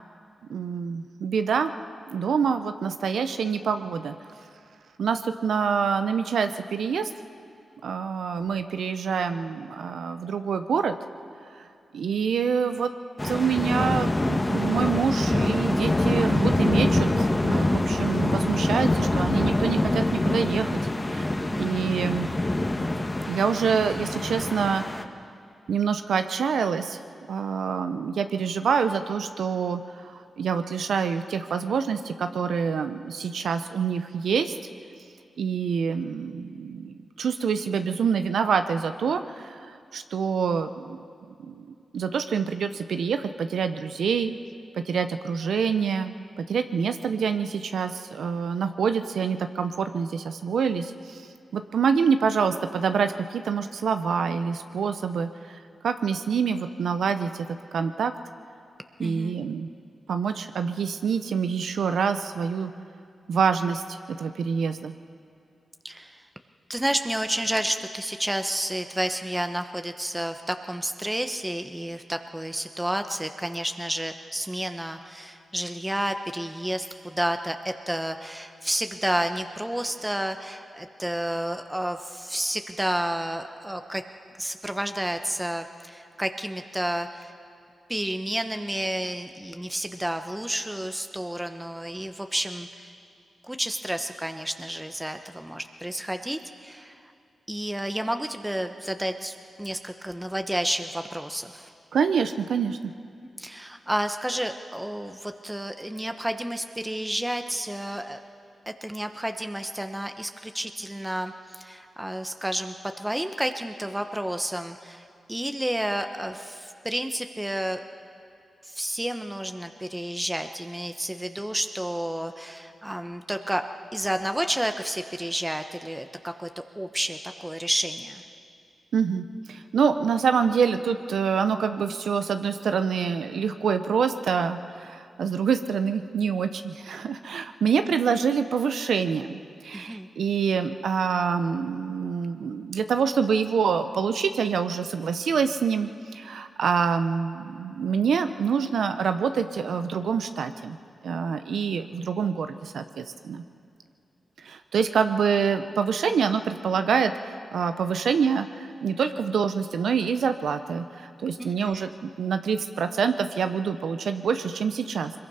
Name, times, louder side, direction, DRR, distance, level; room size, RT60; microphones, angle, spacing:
voice 1, 0.5-1.7 2.1-4.1 5.0-7.1 7.8-11.0 11.6-11.7 11.9-12.9 13.2-20.7 21.1-22.3 23.3-24.8 25.7-27.0 27.3-34.6 35.4-41.0 41.4-41.7 41.9-44.4 44.7-51.3 51.5-55.6 55.8-57.5 57.7-58.1 59.0-59.7 60.1-62.7 63.3-64.9 101.9-102.9 128.9-150.8 151.0-153.4 154.4-165.2, right 6 dB, 80° right, 9 dB, 0.6 m, -26 dB
sound 1, 13.2-25.0, left 1 dB, 25° left, 1.7 m, -25 dB
voice 2, 21.3-21.9 59.0-59.4 65.8-66.3 66.7-84.0 84.4-87.3 87.9-92.9 93.4-97.0 97.5-101.7 103.4-108.2 108.7-117.8 118.6-123.6 123.9-128.3 139.7-140.1 161.4-161.9, right 1 dB, 10° right, 7 dB, 1.1 m, -30 dB
22.0 x 21.5 x 5.6 m, 2.5 s
supercardioid pair, 45°, 0 cm